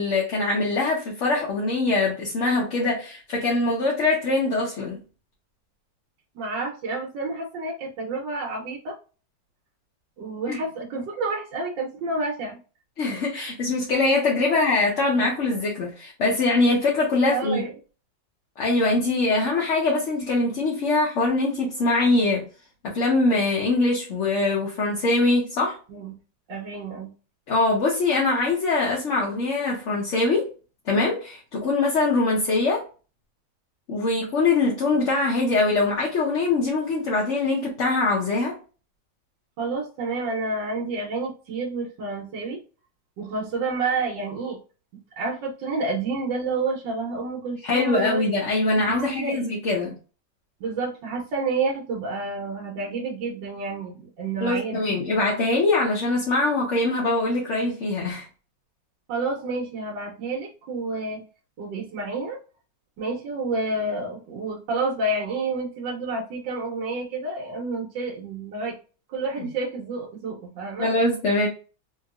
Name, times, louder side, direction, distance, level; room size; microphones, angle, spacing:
voice 1, 0.0-5.0 10.5-10.6 13.0-17.6 18.6-22.5 22.8-25.8 27.5-30.5 30.9-32.8 33.9-38.6 47.6-50.0 54.4-58.3 69.4-69.5 70.8-71.5, left 3 dB, 50° left, 0.9 m, -23 dB
voice 2, 6.3-9.0 10.2-12.6 14.5-14.7 17.3-17.7 25.9-26.1 26.5-27.1 39.6-42.6 43.2-44.6 45.2-48.2 48.7-49.5 50.6-55.2 59.1-61.2 61.6-62.4 63.0-68.8 69.1-70.9, right 3 dB, 80° right, 1.5 m, -29 dB
3.3 x 3.0 x 2.3 m
omnidirectional pair, 2.0 m